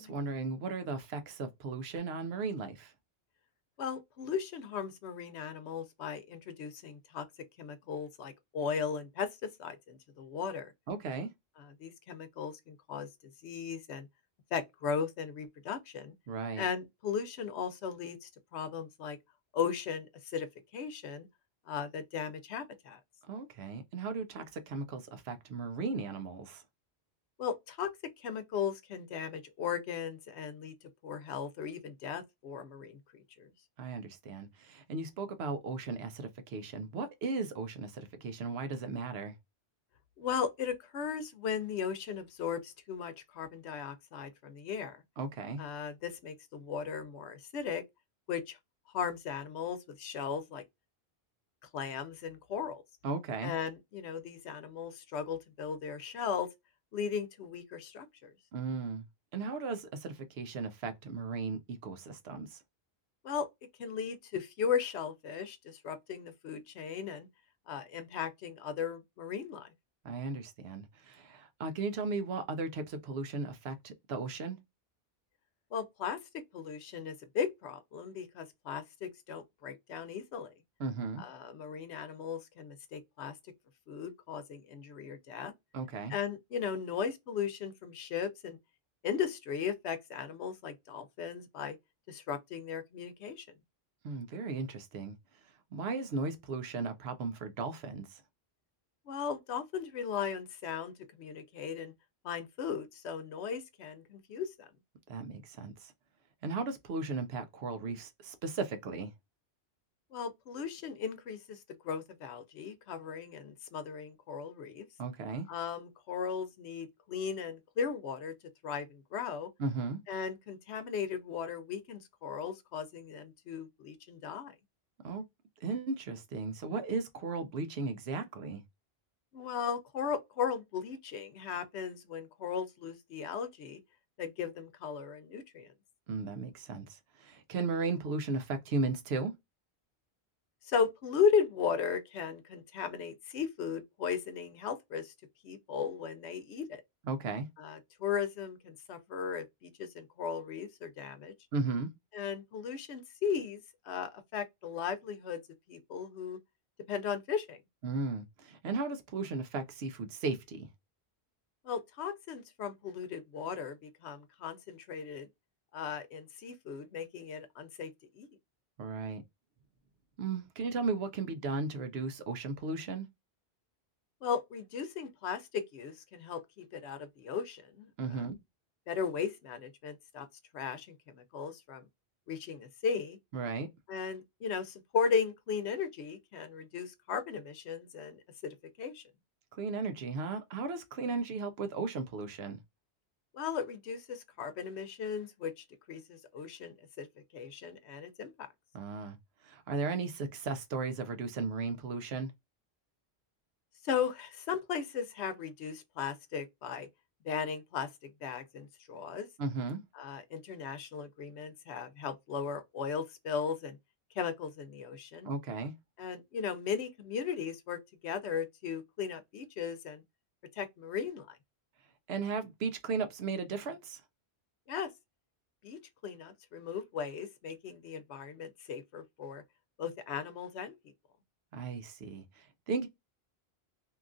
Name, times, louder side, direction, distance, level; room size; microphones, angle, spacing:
voice 1, 0.0-2.9 10.9-11.3 16.3-16.7 23.3-26.6 33.8-39.3 45.2-45.6 53.0-53.5 58.5-59.1 59.3-62.6 70.0-74.6 80.8-81.2 85.7-86.1 94.0-95.2 95.7-98.2 105.1-105.9 106.4-109.1 115.0-115.5 119.6-120.0 125.0-125.2 125.6-128.6 136.1-139.3 147.1-147.5 151.5-151.9 157.8-160.7 168.8-169.2 170.2-173.1 178.0-178.4 183.3-183.7 189.5-192.6 198.7-199.2 199.4-202.3 209.4-209.8 215.2-215.7 222.1-224.0 231.5-232.9, right 4 dB, 75° right, 0.9 m, -36 dB
voice 2, 3.8-7.3 7.6-10.7 11.6-13.1 13.4-14.1 14.5-16.1 16.6-19.2 19.5-20.5 20.7-21.3 21.7-23.0 27.4-27.9 28.2-30.7 31.0-33.5 40.2-45.0 45.6-47.8 48.3-48.6 48.9-50.6 51.7-52.8 53.4-56.5 56.9-58.3 63.2-63.5 63.8-67.3 67.7-69.7 75.7-76.2 76.5-80.5 81.2-83.3 83.9-85.5 86.1-88.6 89.0-91.8 92.1-93.6 99.1-101.9 102.2-104.7 110.1-114.9 115.5-118.3 118.6-119.5 120.1-124.5 129.3-133.8 134.2-135.7 140.6-145.1 145.4-146.8 147.6-151.3 152.1-153.6 153.9-155.4 155.7-156.4 156.9-157.6 161.6-165.3 165.7-168.3 174.2-177.9 178.9-180.3 180.5-181.9 182.3-183.2 183.9-189.0 193.3-197.1 197.3-198.5 203.8-206.9 207.2-209.3 209.9-213.8 214.1-215.3 216.0-220.0 220.5-221.4 224.7-224.9 225.6-229.4 229.8-230.7, left 7 dB, 85° left, 0.9 m, -37 dB
2.8 x 2.3 x 2.4 m
omnidirectional pair, 1.1 m